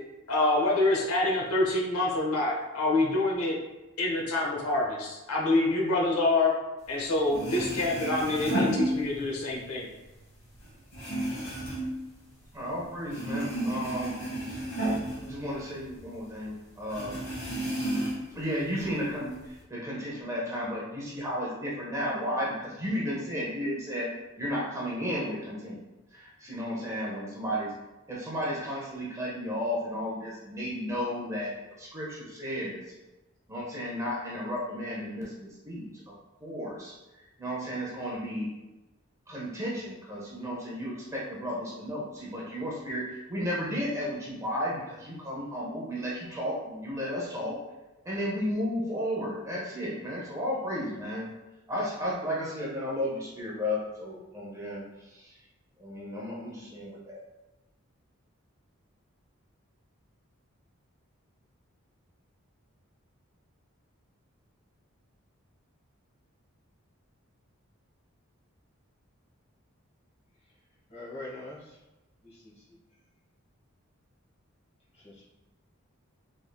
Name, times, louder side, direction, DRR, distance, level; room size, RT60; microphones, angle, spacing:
voice 1, 0.3-3.6 4.0-6.5 6.9-9.9, left 2 dB, 85° left, -2 dB, 0.8 m, -26 dB
sound 1, 7.0-7.1 7.3-9.5 9.9-12.8 13.1-16.1 16.3-16.4 16.9-18.4 18.8-19.5, right 1 dB, 45° left, 1.3 m, -32 dB
voice 2, 12.5-14.1 14.4-14.6 15.2-17.2 18.3-24.1 24.4-25.8 26.1-27.7 28.1-31.5 31.8-32.8 33.5-35.9 36.4-38.5 39.3-47.6 48.0-51.3 51.7-55.4 55.8-57.2, equal, 15° right, -6 dB, 0.7 m, -33 dB
voice 3, 70.9-71.8 72.2-72.5 74.9-75.3, left 2 dB, 30° left, -7 dB, 1.1 m, -43 dB
3.6 x 3.2 x 2.3 m, 1.1 s
head